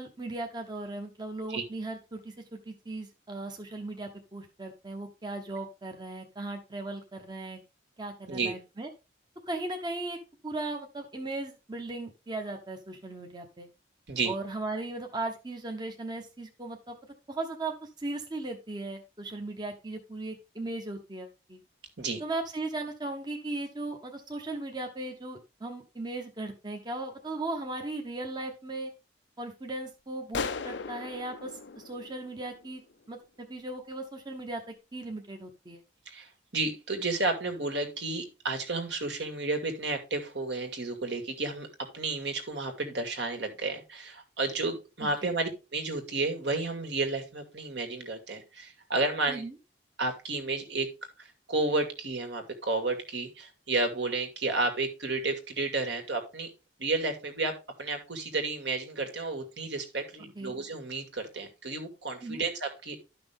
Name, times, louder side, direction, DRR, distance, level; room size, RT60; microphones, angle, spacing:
voice 1, 0.0-7.6 8.0-8.9 9.5-10.2 10.4-13.7 14.2-17.0 17.3-21.6 22.2-28.9 29.4-32.8 33.1-35.8 45.2-45.3 49.3-49.5 60.4-60.5 62.2-62.4, right 2 dB, 25° right, 3 dB, 1.0 m, -37 dB
sound 1, 30.3-32.9, left 5 dB, 75° left, 0.6 m, -37 dB
voice 2, 36.1-49.4 50.0-50.9 51.2-56.5 56.8-63.0, right 3 dB, 70° right, 4 dB, 2.3 m, -32 dB
11.5 x 6.0 x 3.5 m, 0.29 s
head